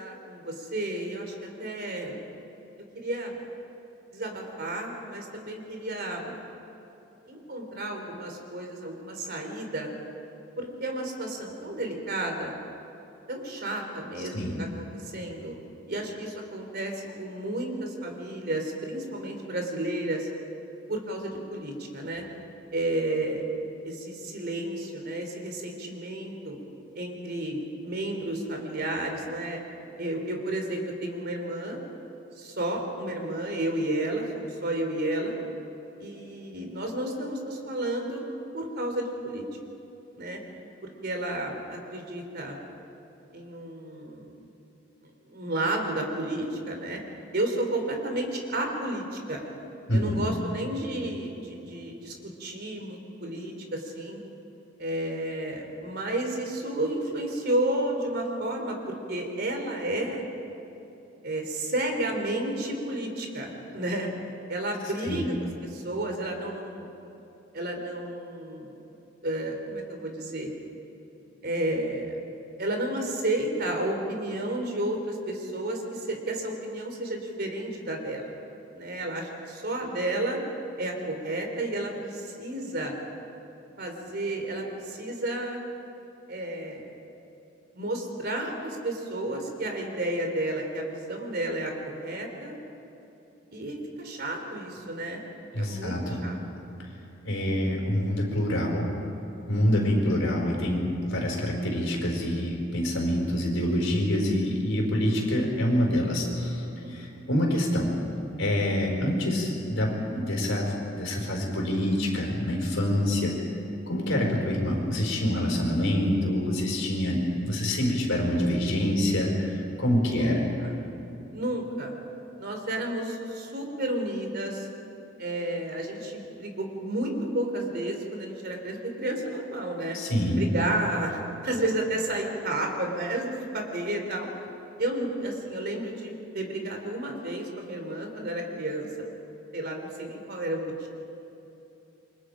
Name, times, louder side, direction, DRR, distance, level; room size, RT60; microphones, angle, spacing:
voice 1, 0.0-2.2 2.9-3.4 4.1-6.3 7.3-9.9 10.6-12.5 13.3-14.9 15.1-15.5 15.9-20.3 20.9-22.2 22.7-23.5 23.8-26.6 27.0-29.6 30.0-31.8 32.4-35.3 36.0-38.2 38.5-39.4 40.2-40.4 40.8-42.6 43.3-44.3 45.0-47.0 47.3-49.4 49.9-52.1 52.4-54.2 54.8-58.8 59.1-60.2 61.2-64.1 64.5-65.3 65.7-66.9 67.5-68.7 69.2-70.5 71.4-72.2 72.6-78.3 78.7-80.4 80.8-82.9 83.8-85.6 86.3-86.9 87.8-92.6 93.5-95.2 95.6-96.4 99.6-99.7 106.8-107.2 120.0-120.7 121.3-121.9 122.4-124.7 125.2-130.0 130.4-134.3 134.8-138.9 139.5-140.9, right 1 dB, 55° right, 3 dB, 3.6 m, -32 dB
voice 2, 49.9-50.3 65.0-65.3 95.5-96.3 97.2-98.9 99.5-106.6 106.9-107.9 108.4-113.4 113.9-120.4 129.9-130.5, left 1 dB, 75° left, -1 dB, 5.0 m, -26 dB
29.0 x 24.0 x 5.1 m, 2.9 s
head